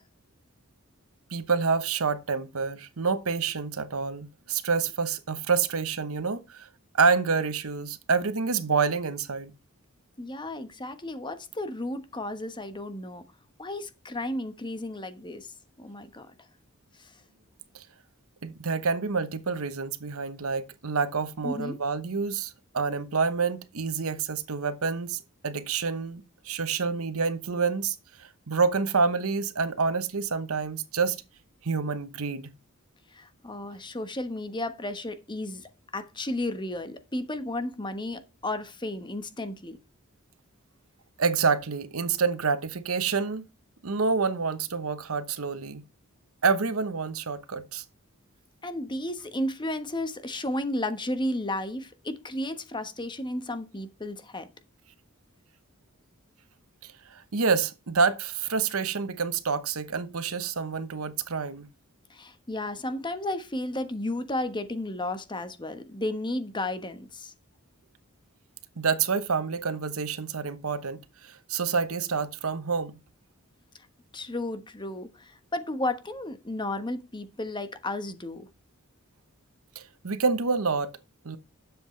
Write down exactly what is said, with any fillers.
People have short temper, no patience at all, stress, frus- uh, frustration, you know, anger issues. Everything is boiling inside. Yeah, exactly. What's the root causes? I don't know. Why is crime increasing like this? Oh my god. It, there can be multiple reasons behind, like lack of moral Mm-hmm. values, unemployment, easy access to weapons, addiction, social media influence, broken families, and honestly, sometimes just human greed. Uh, social media pressure is actually real. People want money or fame instantly. Exactly, instant gratification. No one wants to work hard slowly. Everyone wants shortcuts. And these influencers showing luxury life, it creates frustration in some people's head. Yes, that frustration becomes toxic and pushes someone towards crime. Yeah, sometimes I feel that youth are getting lost as well. They need guidance. That's why family conversations are important. Society starts from home. True, true. But what can normal people like us do? We can do a lot.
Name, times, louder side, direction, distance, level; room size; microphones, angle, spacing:
voice 1, 1.3-6.7 6.9-9.5 17.7-17.8 18.4-31.2 31.6-32.5 41.2-43.5 43.8-45.8 46.4-47.8 56.8-61.7 68.8-73.0 79.7-80.9 81.2-81.4, right 5 dB, 80° right, 1.0 m, -28 dB
voice 2, 10.2-13.2 13.6-15.5 15.8-16.3 16.9-17.1 21.4-21.8 33.1-39.8 48.6-54.5 62.1-67.3 74.1-78.5, left 1 dB, 20° left, 1.2 m, -33 dB
10.5 x 7.4 x 3.2 m
head